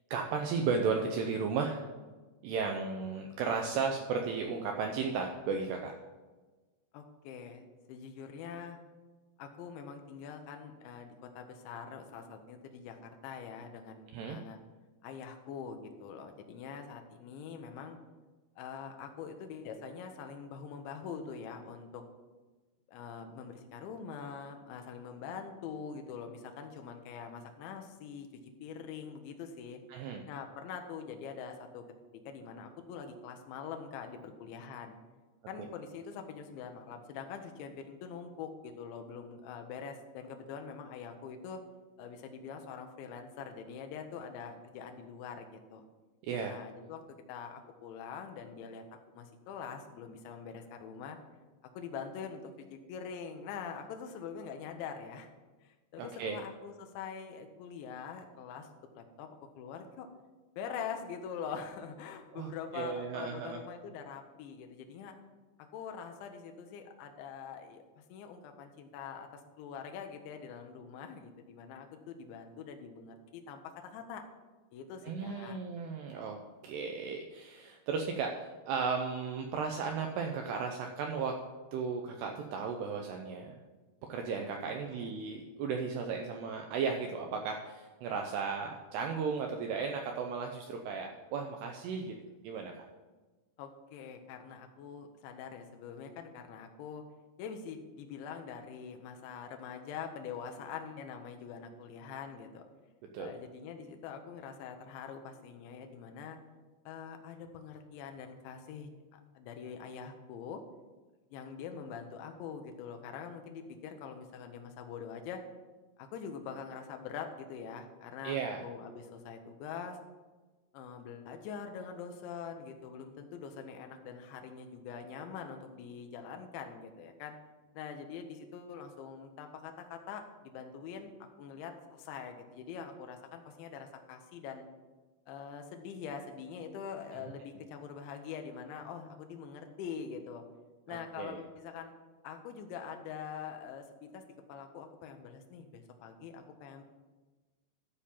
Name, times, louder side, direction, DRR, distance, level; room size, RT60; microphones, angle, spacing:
voice 1, 0.1-1.8 2.4-5.9 14.1-14.4 29.9-30.2 46.2-46.6 56.0-56.4 62.3-63.6 75.0-76.4 76.6-81.4 81.7-83.6 84.1-92.2 92.4-92.9 103.1-103.3 118.2-118.6 141.2-141.4, right 5 dB, 85° right, 3 dB, 2.3 m, -35 dB
voice 2, 6.9-8.8 9.4-14.6 15.0-18.0 18.6-22.0 22.9-28.3 28.6-29.8 30.3-31.9 32.3-35.0 35.5-41.6 42.0-45.8 46.5-47.0 47.3-48.8 49.1-51.2 51.8-55.3 55.6-58.7 59.0-60.1 60.6-65.1 65.7-74.2 74.7-75.6 84.7-85.2 93.6-97.0 97.4-102.6 103.2-106.4 106.9-110.6 111.3-115.4 116.0-120.0 120.7-127.4 127.7-134.6 135.3-140.4 140.9-141.9 142.2-144.2 144.5-146.8, left 6 dB, 80° left, 5 dB, 3.0 m, -44 dB
12.0 x 4.4 x 7.1 m, 1.3 s
omnidirectional pair, 5.6 m